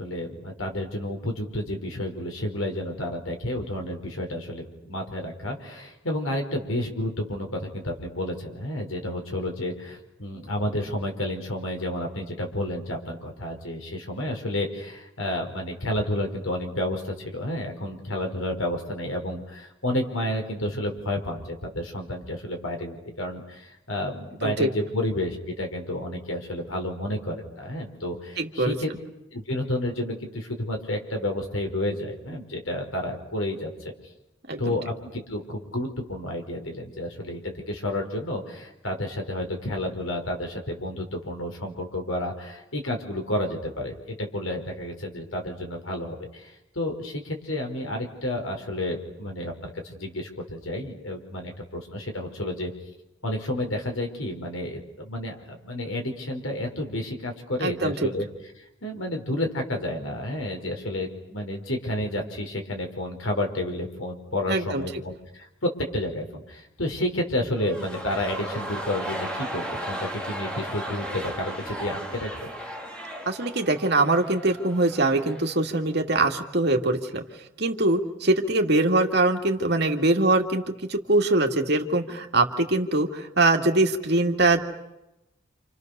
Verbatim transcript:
আসলে তাদের জন্য উপযুক্ত যে বিষয়গুলো সেগুলাই যেন তারা দেখে, ও ধরনের বিষয়টা আসলে মাথায় রাখা। এবং আরেকটা বেশ গুরুত্বপূর্ণ কথা কিন্তু আপনি বলেছেন, হ্যাঁ? যেটা হচ্ছে হলো যে উম আমাদের সময়কালীন সময়ে যেমন আপনি যেটা বললেন যে আপনার কথা যে সে সময় আসলে আ মানে খেলাধুলার কিন্তু অনেক ব্যবস্থা ছিল, হ্যাঁ? এখন খেলাধুলার ব্যবস্থা নেই এবং অনেক মায়েরা কিন্তু আসলে ভয় পান যে তাদের সন্তানকে আসলে বাইরে দিতে। কারণ আ একদম বাইরের ঠিক, যে পরিবেশ এটা কিন্তু অনেকে আসলে ভালো মনে করেন না, হ্যাঁ? তো ঠিক সেই বলেছেন। ক্ষেত্রে বিনোদনের জন্য কিন্তু শুধুমাত্র একটা ব্যবস্থাই রয়ে যায়, হ্যাঁ? যেটা তারা করেই যাচ্ছে। তো একদম ঠিক। আপনি কিন্তু খুব গুরুত্বপূর্ণ আইডিয়া দিলেন যে আসলে এটা থেকে সরার জন্য তাদের সাথে হয়তো খেলাধুলা, তাদের সাথে বন্ধুত্বপূর্ণ সম্পর্ক গড়া, এই কাজগুলো করা যেতে পারে। এটা করলে দেখা গেছে যে তাদের জন্য ভালো হবে। তো সেক্ষেত্রে আমি আরেকটা আসলে মানে আপনার কাছে জিজ্ঞেস করতে চাই, এ মানে একটা প্রশ্ন সেটা হচ্ছে হলো যে অনেক সময় দেখা যায় কি মানে মানে আ মানে অ্যাডিকশন টা এত বেশি কাজ করে যে একদম ঠিক। আসলে হ্যাঁ, মানে দূরে থাকা যায় না। হ্যাঁ? যে আসলে মানে যেখানে যাচ্ছি সেখানে ফোন, খাবার টেবিলে ফোন, পড়ার একদম সময় ঠিক। ফোন, প্রত্যেকটা জায়গায় ফোন। তো সেই ক্ষেত্রে আসলে মানে তারা অ্যাডিকশন দূর করার জন্য কি করবে? ফোনটাকে কি নির্দিষ্ট দূরত্বে বা কারো কাছে দিয়ে আটকে রাখবে? আসলে কি দেখেন, আমারও কিন্তু এরকম হয়েছে। আমি কিন্তু সোশ্যাল মিডিয়াতে আসক্ত হয়ে পড়েছিলাম। কিন্তু সেটা থেকে বের হওয়ার কারণ কিন্তু মানে বের হওয়ার কিন্তু কিছু কৌশল আছে। যেরকম আপনি কিন্তু আ যদি স্ক্রিনটা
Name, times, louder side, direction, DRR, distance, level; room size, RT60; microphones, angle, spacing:
voice 1, 0.0-28.9 29.3-33.7 34.6-52.7 53.2-58.3 58.8-72.4, left 1 dB, 80° left, 2 dB, 5.3 m, -31 dB
voice 2, 28.4-28.8 34.5-34.8 57.6-57.9 64.5-64.8 73.3-77.2 77.6-84.6, right 2 dB, 50° right, 3 dB, 2.3 m, -23 dB
sound 1, 67.5-75.6 75.9-76.0, right 1 dB, 5° left, 2.4 m, -35 dB
29.5 x 28.5 x 6.8 m, 0.92 s
head